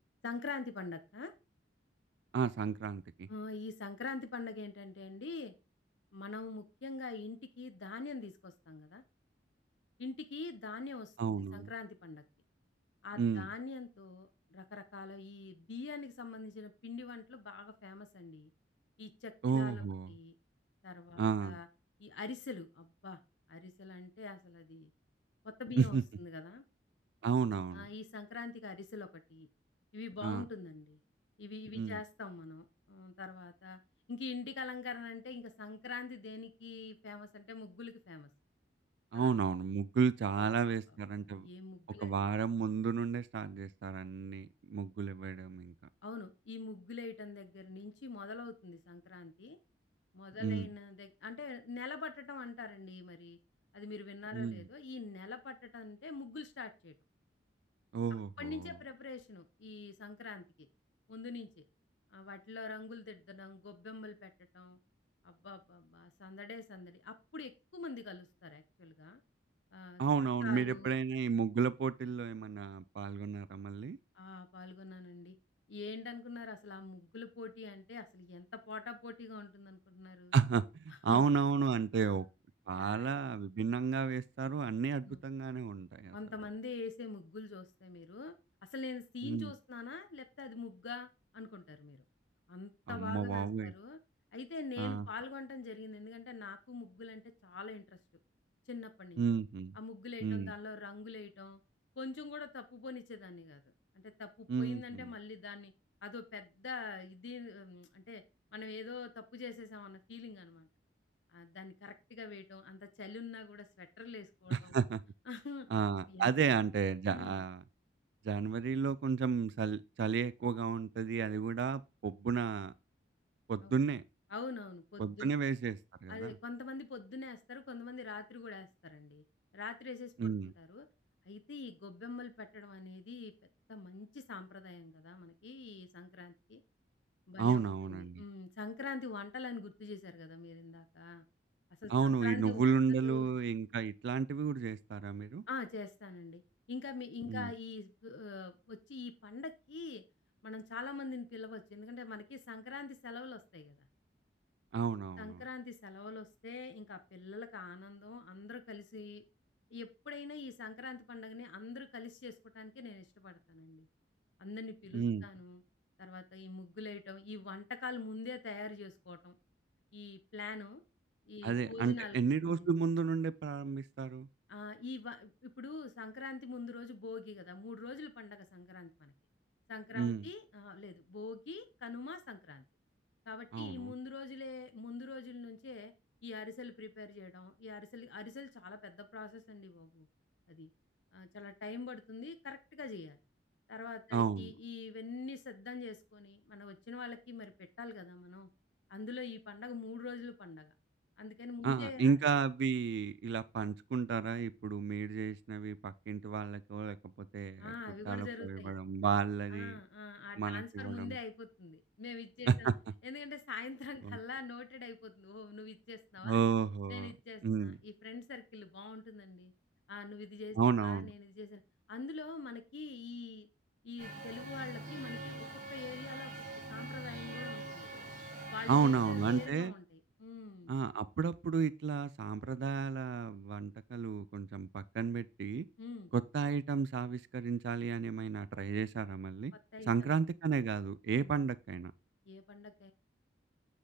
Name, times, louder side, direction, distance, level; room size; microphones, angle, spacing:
voice 1, 0.2-1.3 3.3-5.5 6.1-9.0 10.0-12.2 13.0-18.5 19.0-20.3 20.8-21.7 22.0-23.2 23.5-24.9 25.4-26.6 27.7-29.5 29.9-31.0 31.4-33.8 34.1-38.3 39.1-39.3 40.4-40.7 41.3-42.3 46.0-49.6 50.1-53.4 53.7-56.9 58.4-60.7 61.1-61.6 62.1-64.8 65.2-69.2 69.7-70.0 70.4-71.0 74.1-75.4 75.7-80.3 80.9-81.2 81.9-82.2 82.7-83.1 85.1-85.2 86.1-88.3 88.6-92.0 92.5-94.0 94.3-98.0 98.7-99.2 99.7-101.6 102.0-103.6 103.9-105.7 106.0-108.2 108.5-110.7 111.3-114.8 115.3-115.7 116.1-116.3 117.1-117.4 123.6-123.8 124.3-125.3 126.1-129.2 129.5-130.9 131.3-133.3 133.7-136.6 137.3-141.2 141.8-143.3 145.5-146.4 146.7-150.0 150.4-153.9 155.2-159.2 159.7-163.9 164.4-165.6 166.0-169.4 169.9-170.8 171.3-172.7 174.5-179.1 179.7-182.6 183.3-185.9 186.2-190.1 190.5-190.7 191.1-193.2 193.7-198.5 198.9-200.7 201.2-202.1 207.6-208.7 209.5-212.7 213.0-216.4 216.9-219.5 219.9-221.6 221.9-223.5 223.8-226.3 226.7-227.9 228.5-230.7 235.8-236.1 239.5-240.1 241.1-241.3 242.3-242.9, left 4 dB, 85° left, 0.7 m, -45 dB
voice 2, 2.3-3.3 11.2-11.7 13.2-13.5 19.4-20.1 21.2-21.6 25.8-26.0 27.2-27.9 30.2-30.4 31.7-32.0 39.1-41.5 42.0-45.7 50.4-50.7 54.3-54.6 57.9-58.7 70.0-74.0 80.3-82.3 82.7-86.2 89.2-89.5 92.9-93.7 94.8-95.0 99.2-99.7 100.2-100.5 104.5-105.1 114.5-115.0 115.7-117.6 118.2-122.7 123.5-124.0 125.0-126.3 130.2-130.5 137.4-138.2 141.9-145.4 147.3-147.5 154.7-155.4 164.9-165.2 171.4-174.3 179.9-180.2 183.5-183.9 194.1-194.5 201.6-207.7 208.1-209.8 210.4-211.2 212.5-212.7 214.0-214.2 216.2-217.1 217.4-217.8 220.6-221.1 228.7-229.7 230.7-235.7 236.1-239.5 239.9-241.9, right 6 dB, 65° right, 0.3 m, -33 dB
Male speech man speaking, 224.0-229.5, right 2 dB, 50° right, 2.2 m, -44 dB
7.7 x 6.8 x 3.8 m
head